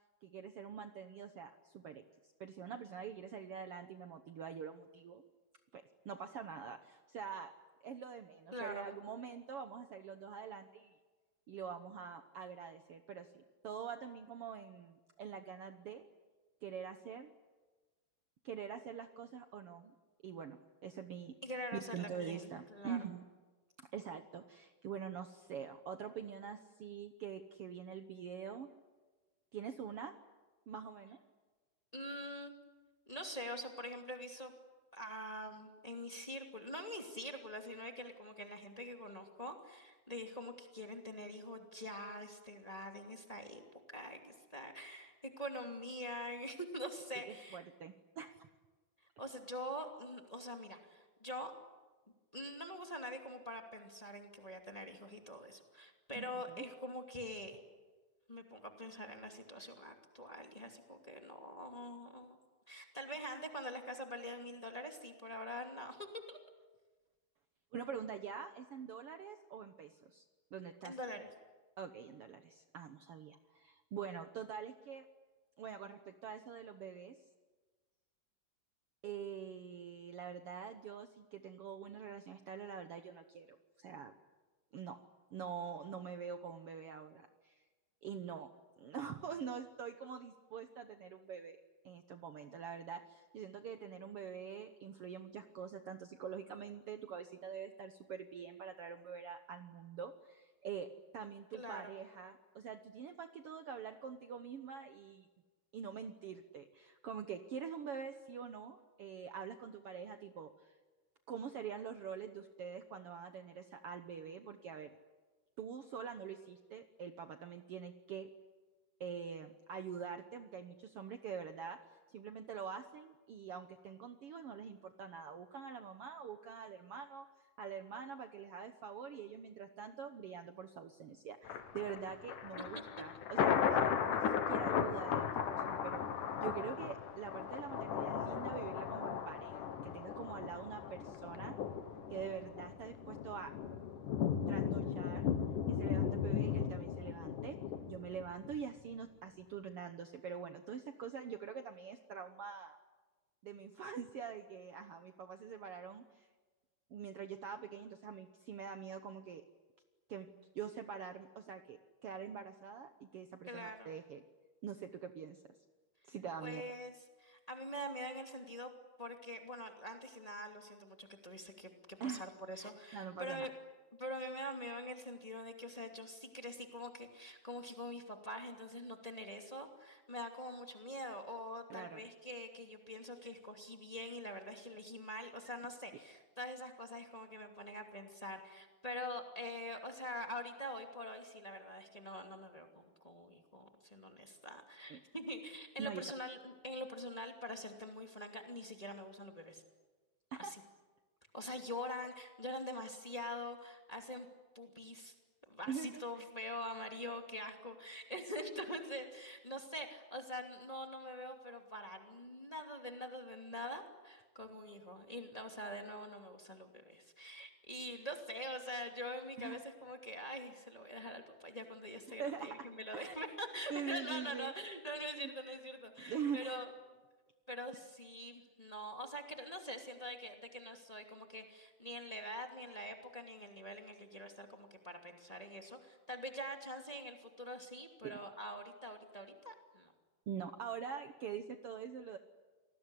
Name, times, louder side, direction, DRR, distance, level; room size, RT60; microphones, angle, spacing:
voice 1, 0.2-2.0 2.4-5.2 5.7-7.5 7.8-11.0 11.5-16.1 16.6-17.3 18.4-19.9 20.2-21.3 21.7-23.2 23.8-28.7 29.5-30.1 30.7-31.2 47.3-48.5 56.1-56.7 67.7-70.2 70.5-71.0 71.8-75.1 75.6-77.1 79.0-84.1 84.7-85.0 85.3-87.6 88.0-88.5 88.8-91.6 91.8-100.9 101.1-105.3 105.7-110.7 111.3-115.0 115.6-118.3 119.0-121.8 122.1-127.3 127.6-136.0 136.4-141.6 142.1-143.5 144.5-145.3 145.7-147.6 147.9-152.8 153.4-156.3 156.9-159.4 160.1-164.2 164.6-165.5 166.1-166.6 172.0-172.2 172.5-173.5 181.7-182.0 194.9-195.0 195.8-196.0 200.3-200.5 205.7-206.3 219.4-219.6 222.2-222.7 222.9-223.1 223.7-224.5 225.2-225.3 226.1-226.6 238.0-238.2 240.3-242.2, right 7 dB, 80° right, 8 dB, 1.3 m, -45 dB
voice 2, 8.5-8.9 21.4-23.0 31.9-32.5 33.1-34.6 34.9-43.6 43.9-47.7 49.2-51.5 52.3-57.6 58.3-62.4 62.7-66.4 70.8-71.3 101.5-101.9 163.5-163.9 166.4-168.7 169.0-173.5 174.0-199.6 200.4-200.6 201.3-204.3 204.5-205.1 205.5-226.7 227.5-239.9, equal, 10° left, 3 dB, 2.1 m, -45 dB
Thunder, 131.5-148.6 148.9-149.0, left 8 dB, 65° left, 2.9 m, -36 dB
28.5 x 20.0 x 9.9 m, 1.3 s
omnidirectional pair, 4.2 m